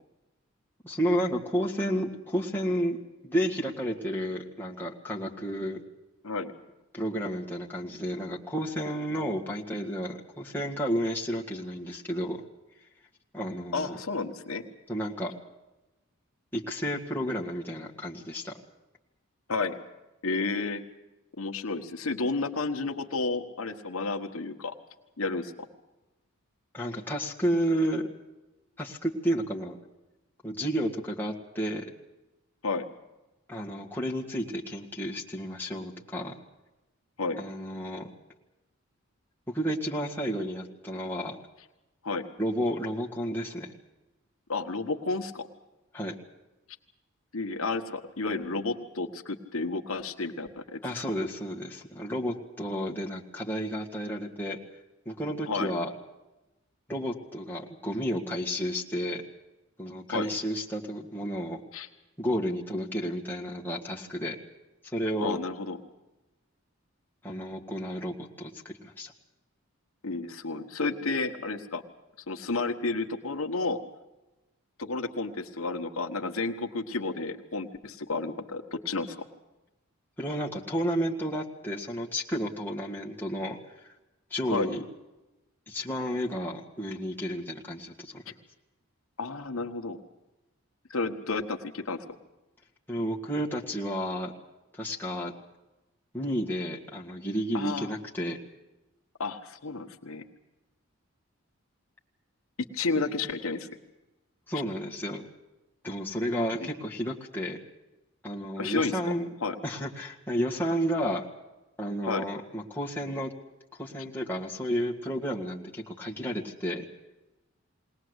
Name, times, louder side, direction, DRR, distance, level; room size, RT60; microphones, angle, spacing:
voice 1, 0.8-3.0 3.2-5.8 6.9-12.4 13.3-14.0 14.9-15.3 16.5-18.6 26.7-28.1 28.8-29.8 30.4-31.9 33.5-36.4 37.4-38.1 39.5-41.4 42.4-43.7 45.9-46.1 50.8-54.6 55.1-55.9 56.9-59.2 59.8-61.6 62.2-64.4 64.8-65.4 67.2-69.1 80.2-83.9 84.3-84.8 85.7-88.2 92.9-94.3 94.7-95.3 96.1-98.4 104.5-105.3 105.8-107.6 108.2-109.3 109.6-111.3 111.8-113.3 113.8-116.9, equal, 10° left, -3 dB, 1.8 m, -31 dB
voice 2, 13.7-14.6 19.5-19.7 20.2-20.8 21.4-24.7 25.2-25.5 32.6-32.9 37.2-37.4 42.0-42.2 44.5-45.5 47.3-51.0 55.5-55.7 60.1-60.3 61.7-61.9 65.2-65.8 70.0-71.8 72.3-73.8 74.8-79.1 84.5-84.7 89.2-90.0 90.9-92.0 97.5-97.9 99.2-100.2 102.7-103.7 106.6-106.7 108.6-109.1 109.4-109.6 112.0-112.2, left 3 dB, 80° left, 6 dB, 1.2 m, -31 dB
21.0 x 18.5 x 8.1 m, 1.0 s
head